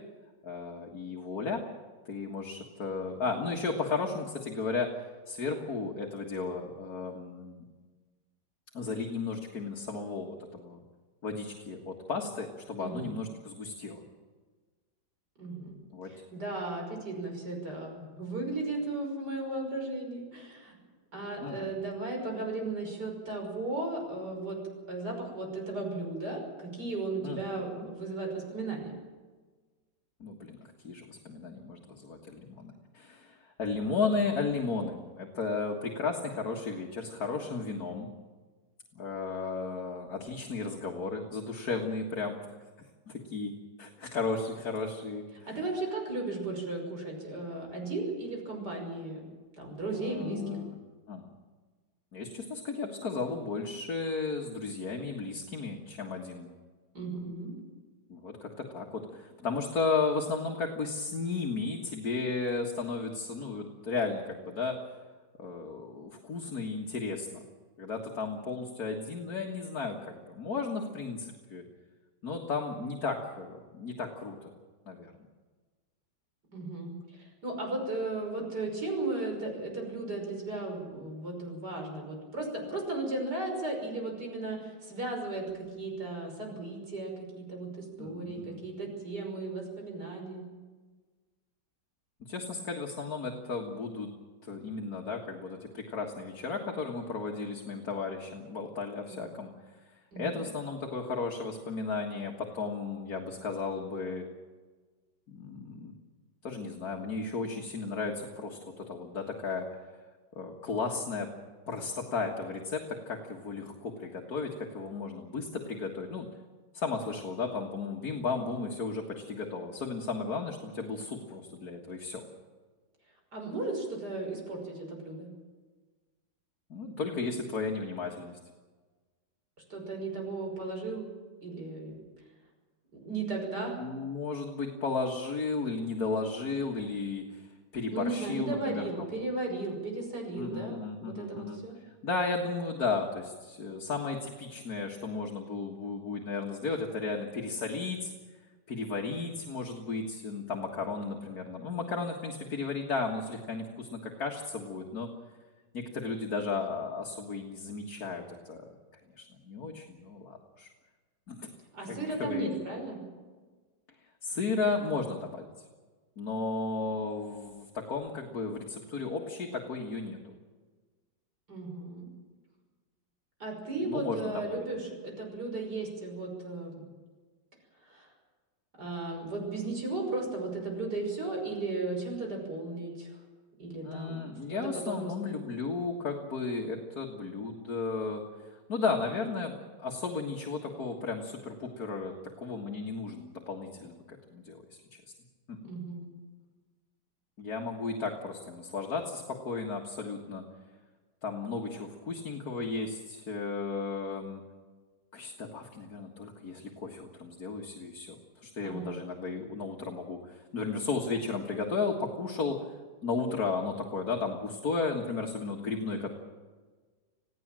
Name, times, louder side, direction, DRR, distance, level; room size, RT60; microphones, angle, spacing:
voice 1, 0.4-1.6 2.1-4.9 5.3-7.6 8.7-10.8 11.2-14.0 15.9-16.1 21.4-21.7 27.2-27.4 27.8-27.9 30.2-38.1 39.0-42.4 43.1-43.5 43.8-45.5 49.9-50.7 51.1-51.3 52.1-56.5 58.1-64.8 65.4-67.4 67.8-71.6 72.2-74.5 74.9-75.1 88.0-88.6 92.3-94.1 94.4-99.5 100.2-104.2 105.3-105.9 106.4-109.7 110.4-111.3 111.7-116.3 116.7-122.2 126.7-128.4 133.8-137.5 137.7-139.1 140.3-141.6 142.0-148.1 148.7-155.1 155.7-158.6 159.2-160.7 161.3-161.5 161.9-162.5 164.2-165.5 166.2-170.2 173.8-174.7 183.8-188.2 188.7-194.0 194.3-194.6 195.5-195.6 197.4-200.4 201.2-204.4 205.1-208.2 208.4-212.7 213.0-216.1, left 4 dB, 60° left, 0 dB, 2.3 m, -34 dB
voice 2, 12.8-13.2 15.4-15.8 16.1-20.8 21.1-24.6 24.9-28.9 45.4-49.2 49.6-50.6 56.9-57.5 76.5-90.4 99.1-99.2 100.1-100.4 123.3-125.3 129.7-131.1 131.4-132.1 132.9-133.7 137.9-141.8 161.7-163.0 171.5-172.1 173.4-176.7 177.9-178.1 178.8-183.1 183.6-185.1 195.6-196.1 208.6-209.0, right 2 dB, 65° right, 2 dB, 6.4 m, -35 dB
27.5 x 16.5 x 7.5 m, 1.4 s
omnidirectional pair, 1.9 m